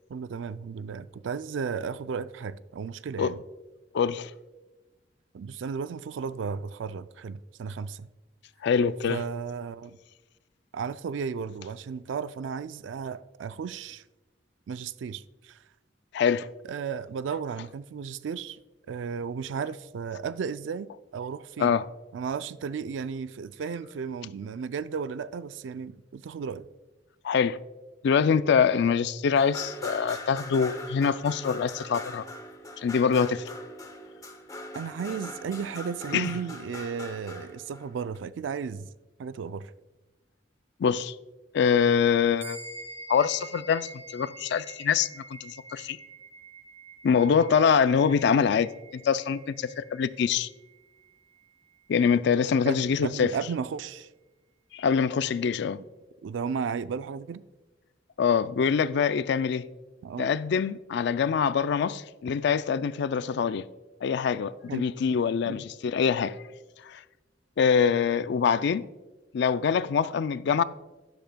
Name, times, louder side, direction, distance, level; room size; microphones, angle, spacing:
voice 1, 0.1-3.4 5.3-8.1 9.1-10.0 10.7-14.0 14.7-15.6 16.7-18.6 18.9-21.7 22.1-26.7 34.7-38.9 39.2-39.7 52.6-54.1 56.2-57.4 60.0-60.3 64.7-64.9 65.5-65.6, right 6 dB, 85° right, 0.4 m, -34 dB
voice 2, 3.9-4.3 8.6-9.2 16.1-16.5 21.6-21.9 27.2-27.6 28.0-32.2 32.8-33.4 36.1-36.3 40.8-41.1 41.5-42.6 43.1-45.1 45.4-46.0 47.0-50.5 51.9-53.3 54.7-55.8 58.2-59.7 60.2-63.6 64.0-66.3 66.9-67.0 67.6-68.9 69.3-70.6, left 6 dB, 65° left, 0.4 m, -24 dB
sound 1, 29.3-38.2, left 1 dB, 20° left, 0.8 m, -41 dB
sound 2, 42.4-52.1, right 2 dB, 45° right, 1.6 m, -47 dB
12.0 x 10.5 x 2.2 m
head